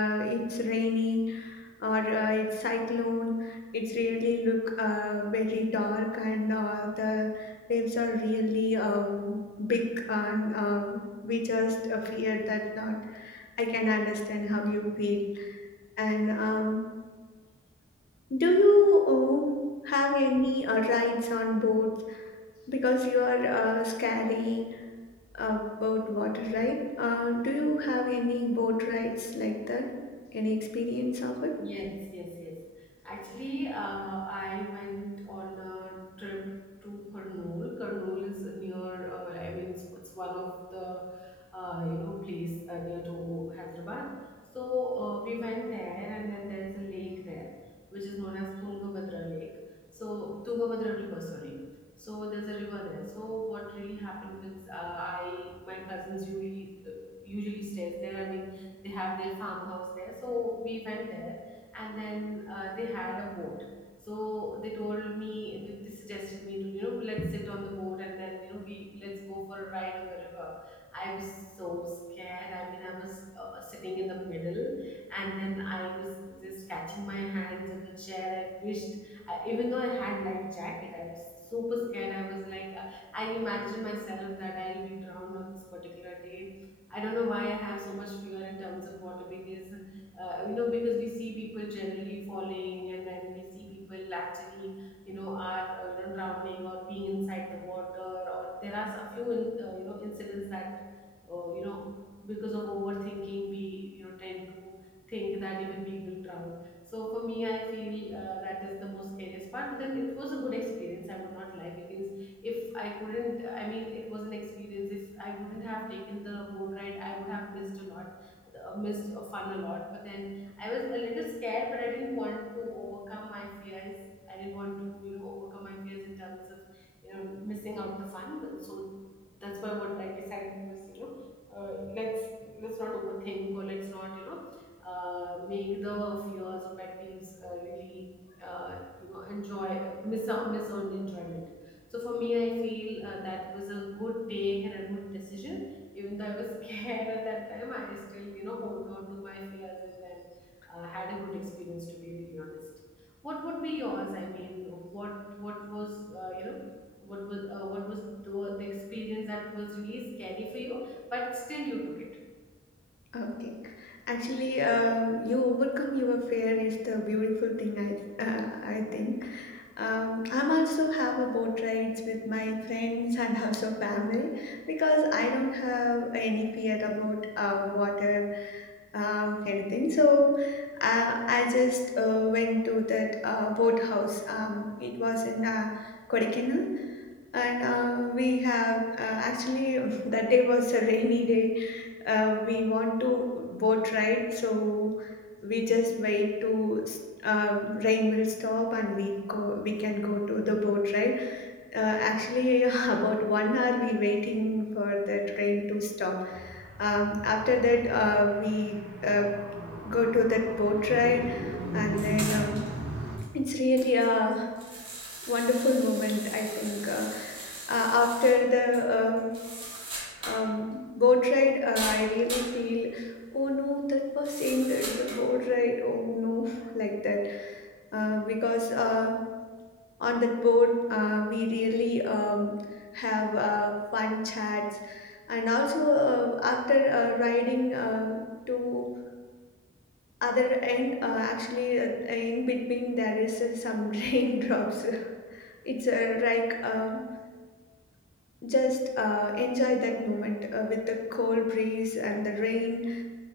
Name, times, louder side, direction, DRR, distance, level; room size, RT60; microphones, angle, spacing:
voice 1, 0.0-15.6 16.0-16.8 18.3-19.5 19.8-22.2 22.7-24.8 25.4-29.9 30.3-31.5 163.1-178.7 178.9-186.8 187.3-195.1 195.4-197.0 197.2-208.8 209.0-209.3 209.8-212.6 213.3-214.5 215.3-219.3 220.2-227.6 227.9-229.2 230.0-232.6 232.9-238.9 240.2-247.0 248.4-253.0, left 2 dB, 55° left, 4 dB, 0.5 m, -27 dB
voice 2, 31.6-36.5 36.8-44.2 44.5-47.5 47.9-49.6 49.9-51.7 52.0-61.4 61.7-63.7 64.0-81.2 81.5-86.6 86.9-100.8 101.2-101.9 102.2-104.8 105.1-106.6 106.9-124.0 124.3-128.9 129.4-134.5 134.8-138.1 138.4-150.2 150.7-152.7 153.2-156.6 157.0-162.1, left 1 dB, 5° left, -2 dB, 0.5 m, -37 dB
Car, 206.3-213.2, right 1 dB, 60° right, 0.7 m, -37 dB
sound 1, 211.9-212.8 213.2-213.3 213.8-218.4 218.7-218.8 219.2-220.5 220.7-220.8 221.7-222.6 224.2-225.3, right 2 dB, 30° right, 0.8 m, -39 dB
5.3 x 2.9 x 2.8 m, 1.4 s
head